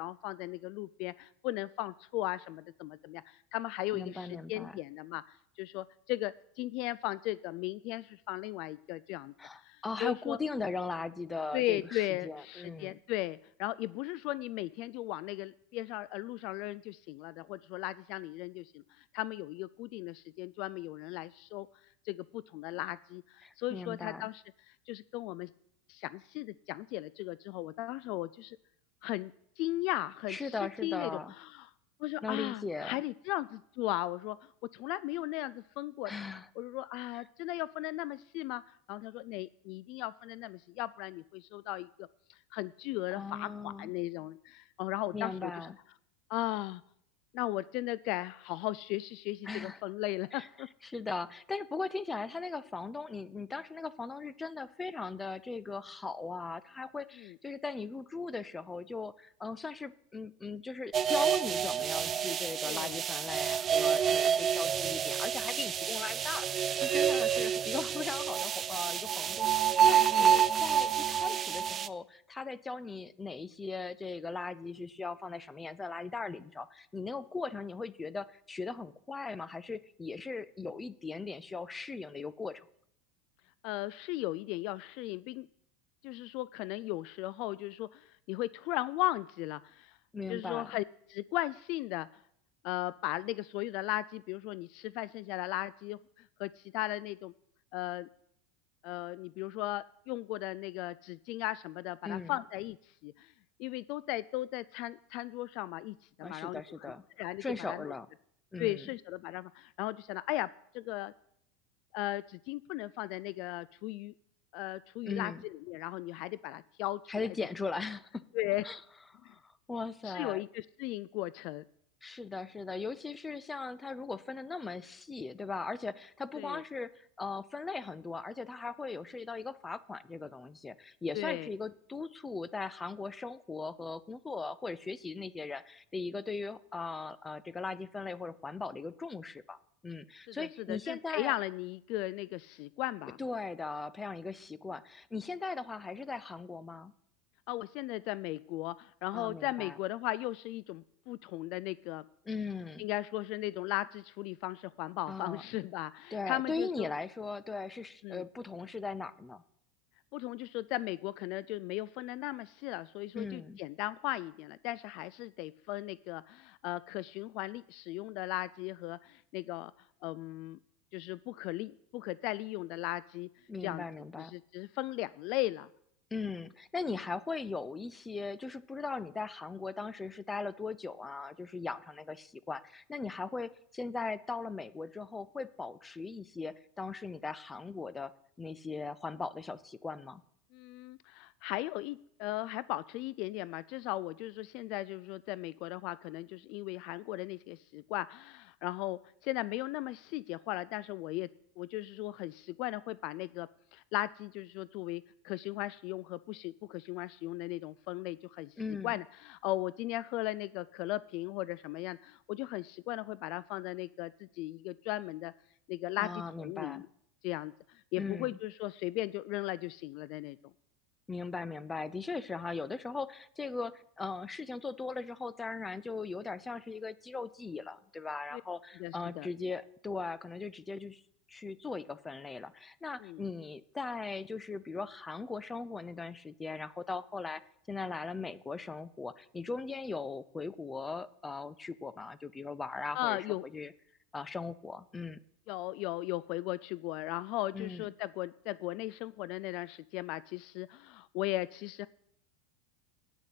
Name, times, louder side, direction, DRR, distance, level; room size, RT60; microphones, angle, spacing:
voice 1, 0.0-10.4 11.5-21.7 22.0-25.5 25.9-28.6 29.0-30.6 30.8-31.7 32.0-34.4 34.7-36.1 36.6-45.5 46.3-46.8 47.3-50.7 57.2-57.4 62.6-63.0 67.3-67.4 70.1-70.5 83.6-85.5 86.0-90.0 90.3-90.8 91.1-92.1 92.6-97.3 97.7-98.1 98.8-102.8 103.0-103.3 103.6-106.9 107.2-107.9 108.6-110.5 110.7-111.1 111.9-114.1 114.5-117.0 118.3-118.6 120.0-121.6 126.4-126.6 131.1-131.5 140.3-143.2 147.5-152.0 152.8-156.9 158.0-158.2 160.1-169.7 170.0-170.6 170.9-173.3 173.6-173.8 174.2-175.7 190.5-201.3 201.6-208.5 208.8-215.3 215.7-216.9 217.2-217.5 217.9-220.4 228.3-228.4 228.8-229.3 233.0-233.2 242.9-243.5 245.5-251.9, left 18 dB, 55° left, 18 dB, 0.3 m, -37 dB
voice 2, 3.9-4.8 9.4-13.0 23.4-24.3 30.3-31.3 32.2-33.0 36.1-36.5 43.1-43.9 45.1-45.8 49.5-49.8 50.3-50.5 50.8-82.7 90.1-90.7 102.0-102.4 106.2-107.1 107.4-108.1 108.5-108.9 115.0-115.4 117.1-118.3 118.6-118.8 119.2-120.4 122.0-139.6 139.8-141.3 143.2-146.9 149.1-149.8 152.3-152.9 155.1-155.4 156.1-159.4 163.1-163.6 173.5-174.3 176.1-188.1 188.4-190.2 208.6-209.0 216.0-216.8 218.0-218.4 221.1-231.0 231.3-243.7 244.1-245.2 247.5-247.9, left 4 dB, 20° left, 17 dB, 0.6 m, -39 dB
sound 1, 60.9-71.9, right 8 dB, 35° right, 0.5 m, -28 dB
9.1 x 6.6 x 8.1 m, 0.71 s
hypercardioid pair, 90°, 0 cm